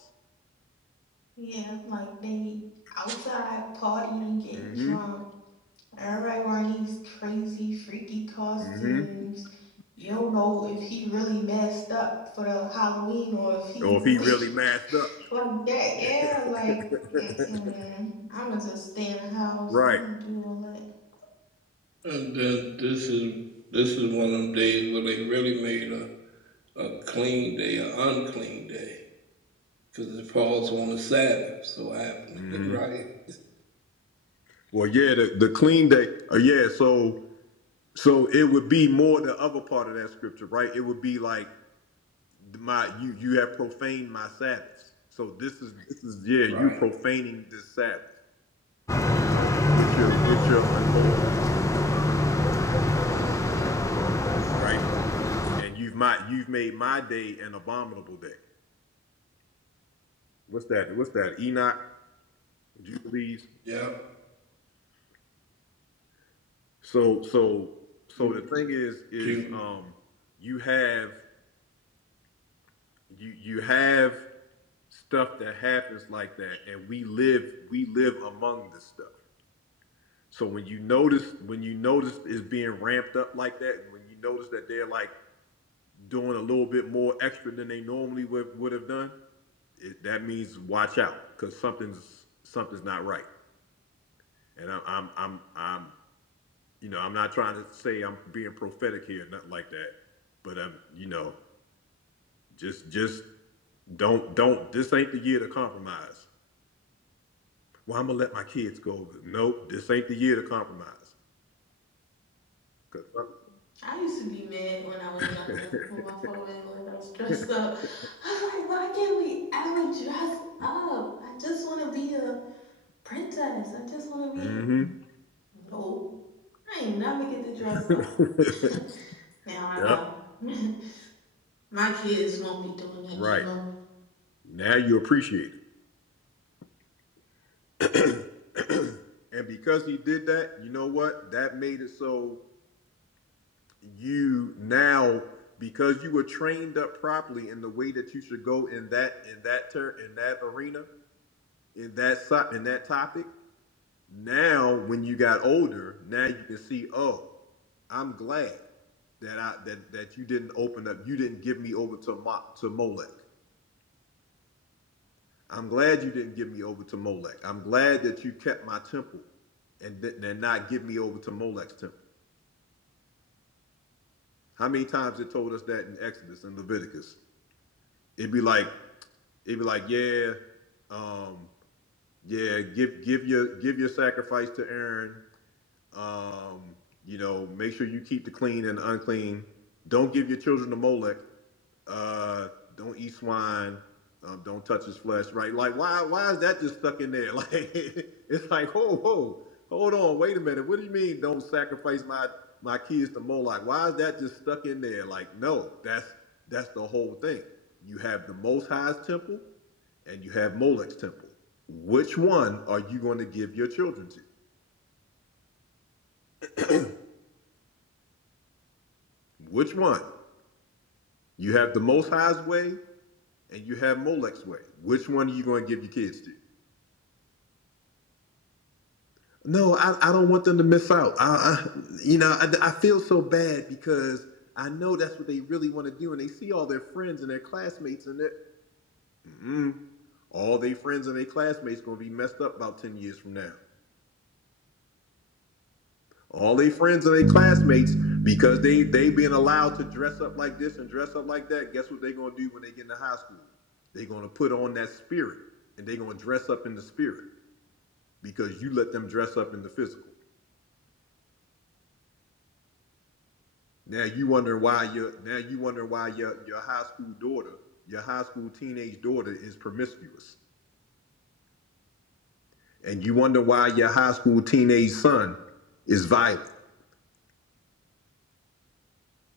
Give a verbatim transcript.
Yeah, like they outside partying, getting Mm-hmm. drunk. Everybody wearing these crazy, freaky Mm-hmm. costumes. You don't know if he really messed up for the Halloween or if he Or if he really really masked up. like that. Yeah, like mm-mm. I'ma just stay in the house. I Right. don't do all that. And then this is this is one of them days where they really made a a clean day, an unclean day, because it falls on the Sabbath. So I happen to be right. Well, yeah, the, the clean day. Uh, yeah, so so it would be more the other part of that scripture, right? It would be like my you you have profaned my Sabbaths. So this is this is yeah, right. You profaning this Sabbath with your with your right, and you've my you've made my day an abominable day. What's that? What's that? Enoch, Jubilees. Yeah. So so so the thing is is um you have you you have stuff that happens like that, and we live we live among this stuff. So when you notice when you notice it's being ramped up like that, when you notice that they're like doing a little bit more extra than they normally would would have done, it, that means watch out, because something's something's not right. And I'm I'm I'm I'm you know, I'm not trying to say I'm being prophetic here, nothing like that, but I'm, you know, just, just don't, don't, this ain't the year to compromise. Well, I'm gonna let my kids go. Nope, this ain't the year to compromise. I used to be mad when I was younger when my phone when I was dressed up. I was like, why can't we ever dress up? I just want to be a princess. I just want to be. Mm-hmm. No. I ain't never get to dress up. Now I know. My kids won't be doing that. Right. No more. Now you appreciate it. And because he did that, you know what? That made it so you now, because you were trained up properly in the way that you should go in that in that ter- in that arena, in that in that topic. Now, when you got older, now you can see, oh, I'm glad that I that, that you didn't open up, you didn't give me over to Mo, to Molech. I'm glad you didn't give me over to Molech. I'm glad that you kept my temple and and not give me over to Molech's temple. How many times it told us that in Exodus and Leviticus? It'd be like, it'd be like, yeah, um, Yeah, give give your give your sacrifice to Aaron. Um, you know, make sure you keep the clean and the unclean. Don't give your children to Molech. Uh, don't eat swine. Um, don't touch his flesh. Right? Like, why why is that just stuck in there? Like, it's like, whoa, whoa, hold on, wait a minute. What do you mean? Don't sacrifice my my kids to Molech? Why is that just stuck in there? Like, no, that's that's the whole thing. You have the Most High's temple, and you have Molech's temple. Which one are you going to give your children to? Which one? You have the Most High's way and you have Molech's way. Which one are you going to give your kids to? No, I, I don't want them to miss out. I, I, you know, I, I feel so bad because I know that's what they really want to do, and they see all their friends and their classmates in it. Mm-hmm. All their friends and their classmates going to be messed up about ten years from now. All their friends and their classmates, because they they being allowed to dress up like this and dress up like that, guess what they're going to do when they get into high school? They're going to put on that spirit, and they're going to dress up in the spirit because you let them dress up in the physical. Now you wonder why your now you wonder why your your high school daughter, your high school teenage daughter is promiscuous. And you wonder why your high school teenage son is violent.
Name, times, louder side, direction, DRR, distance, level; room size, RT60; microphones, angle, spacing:
voice 1, 1.4-2.6 2.9-5.2 6.0-9.3 10.0-14.4 14.9-16.8 17.1-20.8 113.8-122.4 123.0-124.6 125.5-126.0 126.6-128.1 129.5-130.0 130.4-131.1 131.7-133.6, left 1 dB, 70° left, -2 dB, 6.5 m, -31 dB
voice 2, 4.5-5.0 8.6-9.1 13.8-15.1 16.7-17.5 19.7-20.0 32.3-32.8 34.7-37.1 38.0-41.5 42.4-44.6 45.2-48.0 49.1-51.5 54.5-54.8 55.6-58.4 60.5-61.7 62.8-63.4 66.8-67.7 68.1-69.9 70.4-71.1 73.2-74.1 74.9-77.4 77.7-79.1 80.3-85.1 86.0-89.1 89.8-92.0 92.5-93.2 94.6-95.9 96.8-99.9 100.4-101.3 102.6-103.2 103.9-106.1 107.9-110.9 112.9-113.3 115.2-115.9 117.3-117.4 124.4-125.0 127.7-128.8 129.8-130.0 133.1-133.4 134.5-135.5 137.8-138.3 138.5-139.0 139.3-142.4 143.8-145.2 145.6-150.8 151.8-153.2 154.1-157.2 157.9-158.6 159.2-163.1 165.5-169.0 169.8-171.9 174.6-177.1 178.2-178.7 179.5-180.4 180.9-181.5 182.2-185.2 185.9-186.7 187.1-189.4 189.9-191.1 191.9-192.5 192.8-193.8 194.2-197.9 198.3-199.3 199.7-202.3 202.6-206.1 206.5-207.4 207.8-209.4 210.1-211.1 211.7-214.2 216.6-216.9 219.4-220.0 221.4-222.8 223.5-226.3 229.4-234.2 234.6-238.3 239.3-239.8 240.3-243.6 246.3-253.2 253.9-255.3 255.8-257.2 258.2-259.9 263.9-267.6 267.9-270.3 272.8-275.3 275.9-276.4, left 5 dB, 90° left, 13 dB, 0.5 m, -26 dB
voice 3, 22.0-23.4 23.7-26.1 26.7-29.0 29.9-33.4 46.4-46.8 49.8-50.1 53.1-53.7 63.6-63.9 68.2-68.3 69.2-69.5, right 2 dB, 80° right, 0 dB, 3.3 m, -28 dB
sound 1, 48.9-55.6, left 1 dB, 15° left, 0.7 m, -24 dB
sound 2, 247.2-250.6, right 2 dB, 60° right, 1.1 m, -25 dB
21.5 x 15.5 x 3.5 m, 0.99 s
head